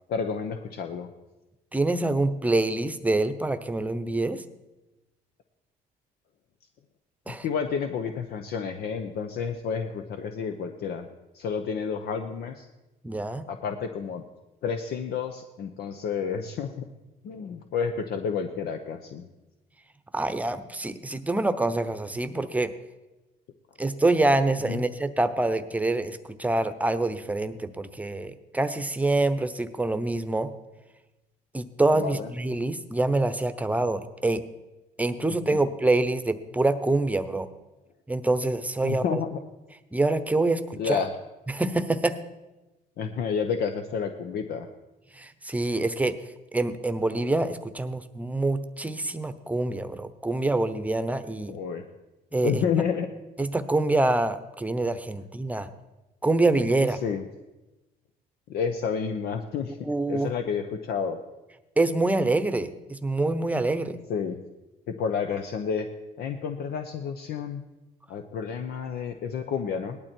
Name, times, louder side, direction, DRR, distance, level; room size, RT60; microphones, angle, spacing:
voice 1, 0.1-1.1 7.3-11.1 11.3-12.7 13.5-14.2 14.6-16.8 17.2-19.3 21.1-21.2 24.6-24.8 31.9-32.3 35.5-35.6 38.8-39.4 40.8-41.2 43.0-44.7 51.5-51.9 52.4-53.1 56.8-57.2 58.5-61.2 64.1-64.4 64.9-65.9 66.2-67.6 68.1-70.0, left 6 dB, 70° left, 7 dB, 1.0 m, -30 dB
voice 2, 1.7-4.4 7.3-7.4 13.0-13.4 20.1-22.7 23.8-30.5 31.5-34.4 35.0-37.5 38.1-39.2 39.9-41.0 41.5-42.2 45.1-46.2 46.5-51.6 52.3-52.6 53.4-55.7 56.2-57.0 59.8-60.3 61.8-64.0, right 2 dB, 10° right, 11 dB, 0.9 m, -26 dB
18.0 x 12.0 x 4.5 m, 1.1 s
cardioid pair, 110°, 17 cm